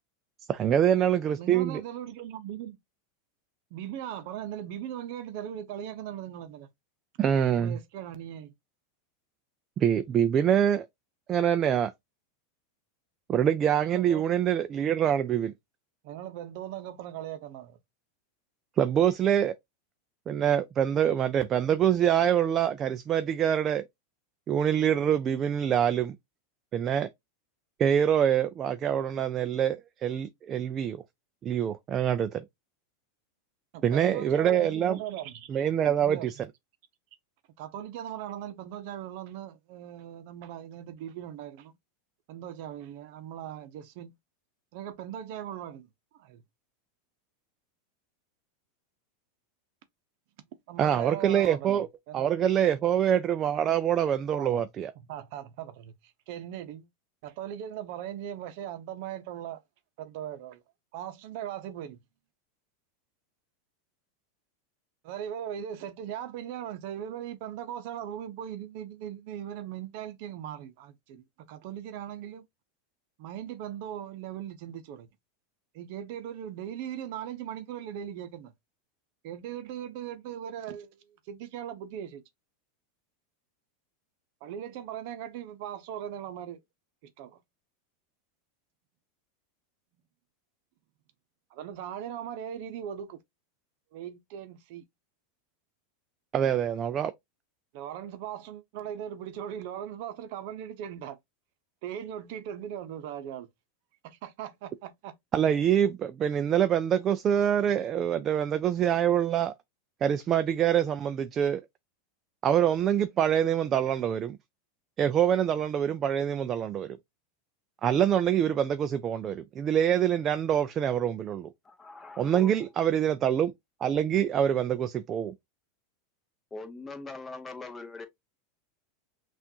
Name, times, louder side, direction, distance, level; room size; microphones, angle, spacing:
voice 1, 0.5-1.8 7.2-7.8 9.8-10.9 11.3-11.9 13.3-15.5 18.8-19.5 20.3-23.8 24.5-26.2 26.7-27.1 27.8-31.0 31.4-32.4 33.8-35.0 35.5-36.4 50.8-51.9 52.1-54.9 96.3-97.1 105.3-109.5 110.0-111.6 112.4-114.4 115.0-117.0 117.8-121.5 122.2-123.5 123.8-125.3, right 9 dB, 25° right, 0.3 m, -25 dB
voice 2, 1.4-2.8 3.7-6.7 7.6-8.5 13.9-14.3 16.0-17.8 33.7-35.5 36.0-36.3 37.6-41.8 42.3-44.2 44.7-45.9 46.1-46.4 50.7-52.7 54.3-54.6 55.1-55.9 56.3-56.9 57.2-59.6 60.0-60.6 60.9-62.0 65.0-72.5 73.2-75.1 75.7-78.5 79.2-82.2 84.4-86.6 87.2-87.4 91.5-93.2 93.9-94.8 97.7-101.2 101.8-103.5 104.0-105.1, right 10 dB, 55° right, 0.7 m, -39 dB
voice 3, 121.6-122.5 126.5-128.1, left 3 dB, 15° left, 0.9 m, -42 dB
5.8 x 2.5 x 2.7 m
supercardioid pair, 145°, 0 cm